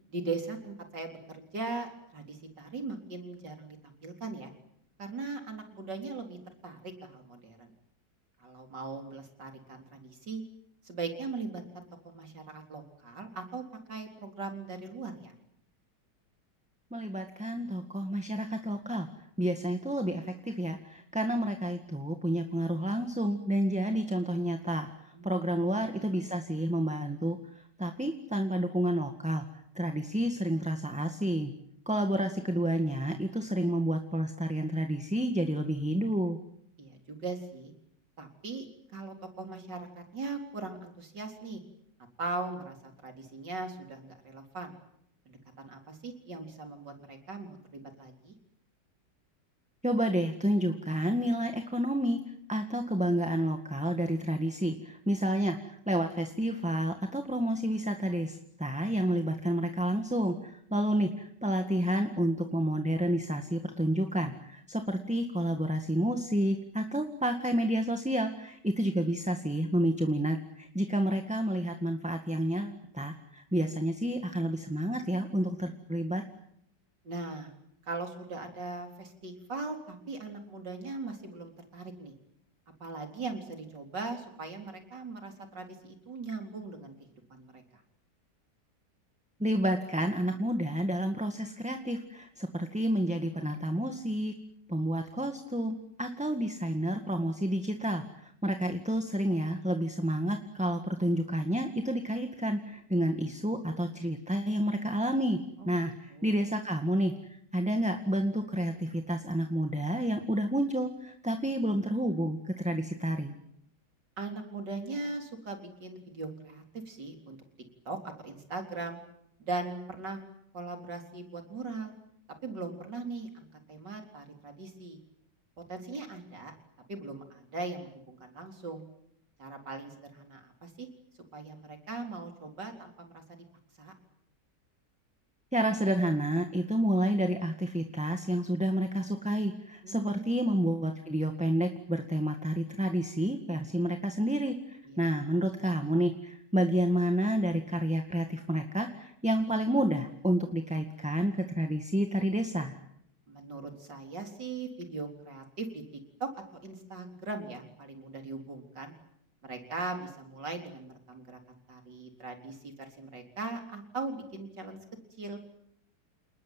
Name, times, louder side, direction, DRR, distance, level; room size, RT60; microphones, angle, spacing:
voice 1, 0.1-4.5 5.0-6.4 6.6-7.7 8.4-10.4 10.8-13.6 13.9-15.3 25.1-25.4 26.0-26.1 36.8-37.7 38.2-38.7 38.9-41.6 42.2-44.7 45.3-48.3 61.8-61.9 70.9-71.1 77.0-77.5 77.8-82.1 82.8-87.8 105.6-106.4 114.2-117.4 117.9-119.0 119.4-120.2 120.5-121.9 122.4-125.0 125.7-126.5 126.9-128.8 129.4-130.9 131.3-133.4 133.8-133.9 139.8-140.5 144.8-145.0 153.3-155.8 156.2-158.9 159.4-161.4 161.7-164.8 165.2-165.4, right 3 dB, 90° right, 4 dB, 4.6 m, -40 dB
voice 2, 16.9-19.1 19.4-24.9 25.2-29.4 29.8-31.5 31.9-36.4 49.8-52.2 52.5-76.2 89.4-94.3 94.7-105.4 105.7-113.3 135.5-152.8, equal, 5° right, 5 dB, 1.7 m, -30 dB
30.0 x 20.0 x 9.3 m, 0.72 s
omnidirectional pair, 1.8 m